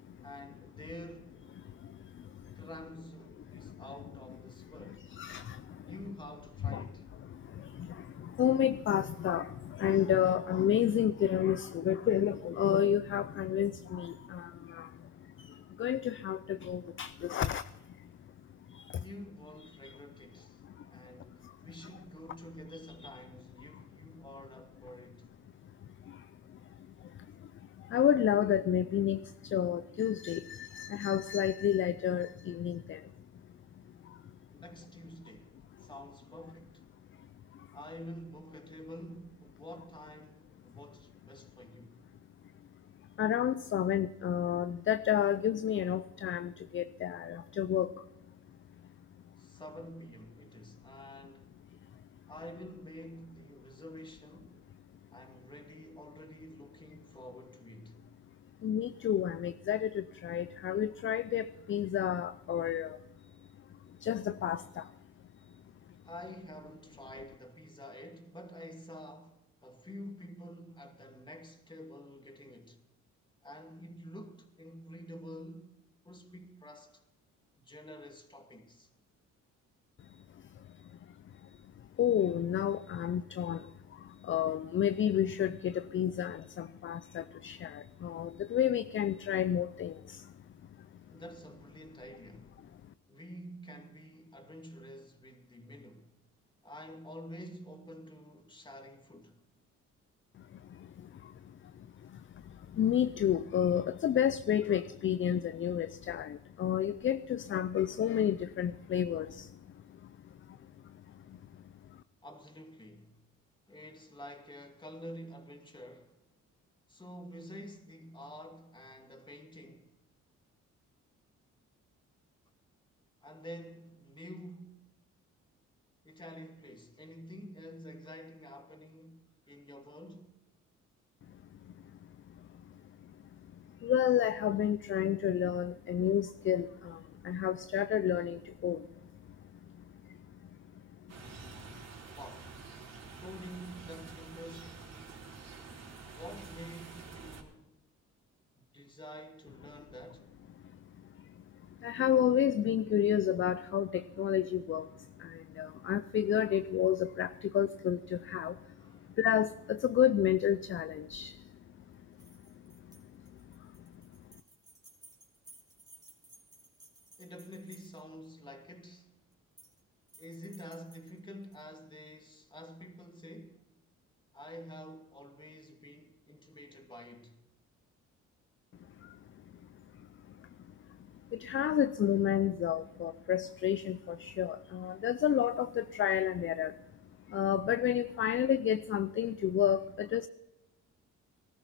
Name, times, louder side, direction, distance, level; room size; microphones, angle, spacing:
voice 1, 0.2-1.4 2.5-5.0 5.8-7.1 19.0-25.4 34.5-36.9 37.7-42.1 49.4-51.5 52.3-54.5 55.1-58.1 66.0-72.8 73.4-75.7 76.0-77.0 77.6-78.9 88.0-88.2 91.1-92.5 93.1-96.1 96.6-99.4 112.2-113.1 113.7-116.2 116.9-119.9 123.2-124.9 126.0-130.3 141.6-141.7 142.0-142.6 143.2-145.0 146.1-147.6 148.6-150.3 158.8-159.1 167.2-169.1 170.2-173.7 174.3-177.3, equal, 15° left, 2.3 m, -49 dB
voice 2, 5.2-5.6 6.7-6.8 8.4-9.5 9.8-14.5 14.8-14.9 15.8-17.6 27.9-29.2 29.5-33.0 43.2-47.9 58.6-63.0 64.0-64.6 82.0-83.6 84.3-89.9 102.8-109.4 133.8-136.9 137.2-138.8 151.8-154.9 155.6-158.5 159.2-161.3 181.4-186.7 187.3-190.3, left 10 dB, 40° left, 0.5 m, -30 dB
sound 1, 141.1-147.4, right 4 dB, 60° right, 3.3 m, -48 dB
keys stir, 162.1-168.3 169.3-169.8 170.1-171.6, right 2 dB, 15° right, 3.3 m, -59 dB
19.0 x 13.0 x 4.1 m
cardioid pair, 90°, 30 cm